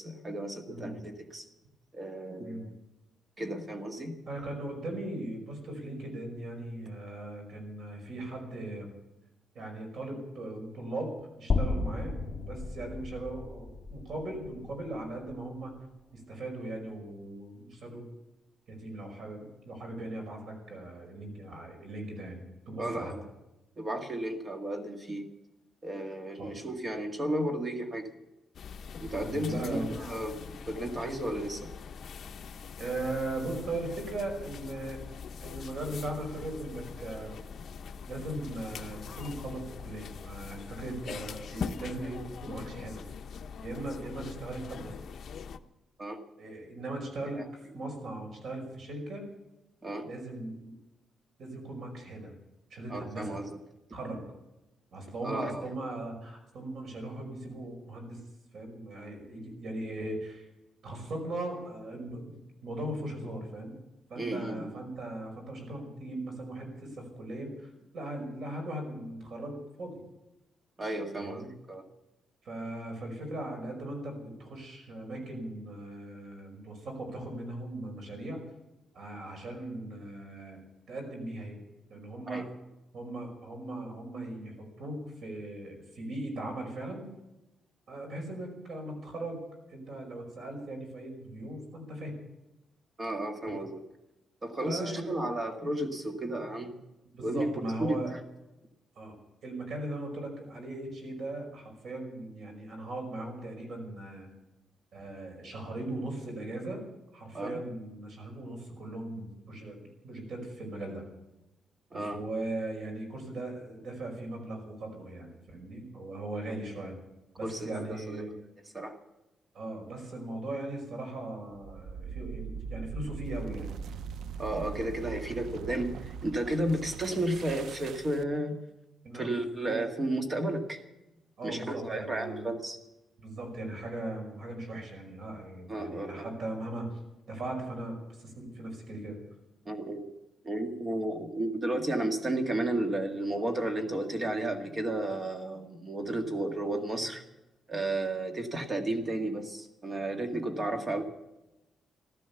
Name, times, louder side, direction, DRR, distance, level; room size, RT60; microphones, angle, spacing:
voice 1, 0.0-1.4 1.9-2.8 3.4-4.2 22.8-23.2 23.8-25.3 25.8-28.1 29.0-31.8 46.0-46.2 47.3-47.4 49.8-50.1 52.9-53.5 55.2-55.6 64.2-64.8 70.8-71.8 82.3-82.4 93.0-93.8 94.4-96.7 97.2-98.2 107.3-107.6 111.9-112.2 117.4-118.2 118.7-119.0 124.4-128.6 129.1-130.8 131.4-132.8 135.7-136.2 139.7-140.0 140.4-147.2 147.7-151.0, right 1 dB, 25° right, 5 dB, 1.9 m, -33 dB
voice 2, 0.7-1.0 2.4-2.7 4.3-8.9 9.5-15.7 16.1-18.1 18.7-23.1 26.4-26.5 29.3-29.9 32.8-35.0 35.4-37.3 38.1-43.0 43.6-44.9 46.4-49.2 50.0-50.8 51.4-52.3 52.7-53.4 53.9-54.2 54.9-58.2 58.5-60.5 60.8-62.2 62.6-63.8 64.1-70.0 71.1-71.5 72.4-78.4 78.9-80.6 80.9-81.6 81.9-82.5 82.9-87.1 87.9-89.4 89.7-92.1 94.7-95.2 97.1-98.1 99.0-99.2 99.4-104.3 104.9-106.8 107.1-111.0 111.9-117.0 117.4-118.3 119.5-123.7 129.0-129.3 131.4-132.5 133.2-137.0 137.3-139.2, right 1 dB, 55° right, 3 dB, 5.4 m, -39 dB
sound 1, 11.5-15.7, left 3 dB, 25° left, 2.1 m, -34 dB
sound 2, 28.5-45.6, left 6 dB, 55° left, 0.8 m, -43 dB
sound 3, 121.6-128.4, right 6 dB, 75° right, 0.5 m, -41 dB
16.0 x 12.5 x 7.1 m, 0.97 s
cardioid pair, 150°, 0 cm